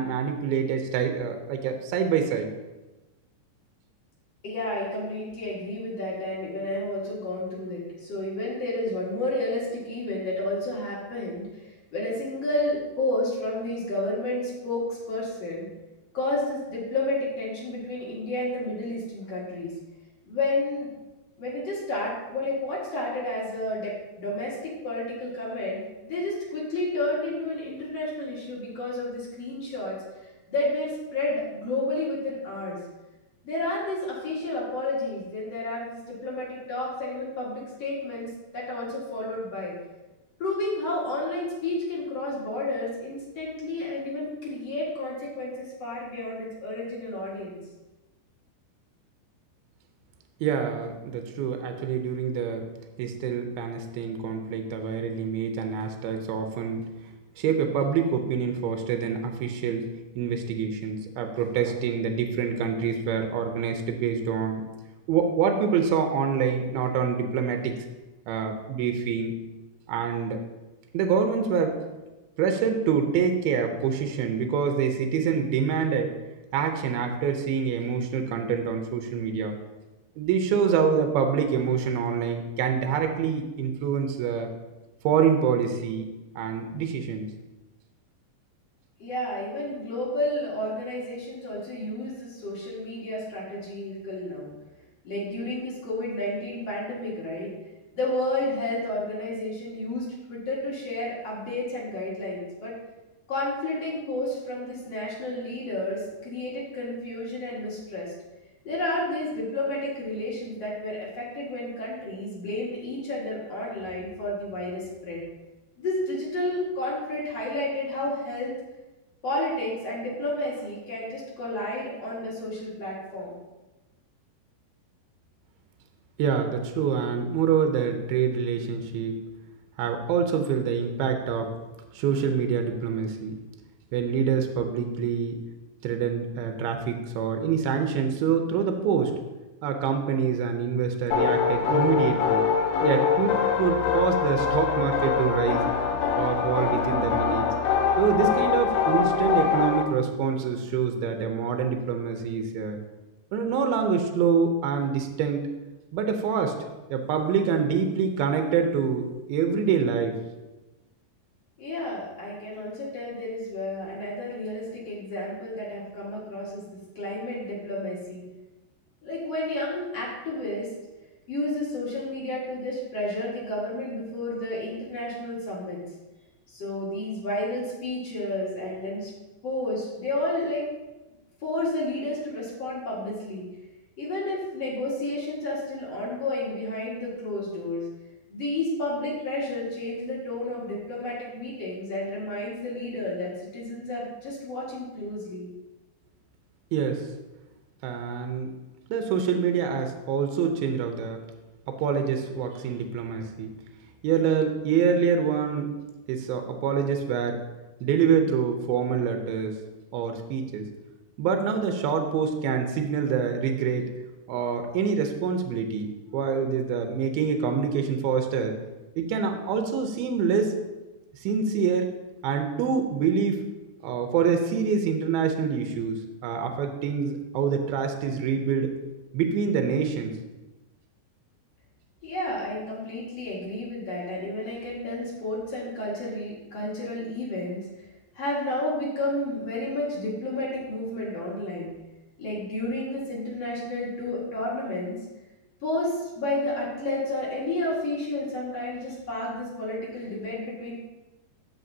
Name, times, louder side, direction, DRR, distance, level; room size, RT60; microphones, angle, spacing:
voice 1, 0.0-2.5 50.4-52.7 53.0-57.0 57.4-64.6 65.1-67.9 68.3-69.4 69.9-70.5 70.9-71.8 72.4-76.1 76.5-79.6 80.2-84.5 85.0-87.3 126.2-129.2 129.8-131.5 131.9-133.4 133.9-135.4 135.8-139.1 139.6-142.5 142.8-145.6 146.2-147.5 148.0-152.8 153.3-155.5 155.9-156.6 156.9-160.2 196.7-197.1 197.8-198.6 198.9-201.2 201.7-203.5 204.0-205.7 206.1-207.4 207.8-209.6 209.9-210.7 211.2-213.9 214.3-218.6 219.0-220.5 221.2-221.9 222.2-223.4 223.8-228.7 229.1-230.1, right 6 dB, 80° right, 5 dB, 2.4 m, -26 dB
voice 2, 4.4-15.7 16.1-19.7 20.2-20.9 21.4-30.0 30.5-32.8 33.4-39.8 40.4-47.6 89.0-94.5 95.0-97.5 97.9-102.7 103.3-108.1 108.6-115.2 115.8-118.5 119.2-123.4 161.6-168.2 169.0-170.7 171.3-175.8 176.5-179.1 179.4-180.7 181.4-183.5 184.0-187.9 188.3-195.5 232.0-237.9 238.2-241.7 242.2-245.0 245.6-250.7, left 1 dB, 50° left, -6 dB, 2.2 m, -31 dB
sound 1, 141.1-149.8, left 7 dB, 85° left, 2.7 m, -24 dB
13.5 x 5.1 x 2.7 m, 1.1 s
omnidirectional pair, 4.7 m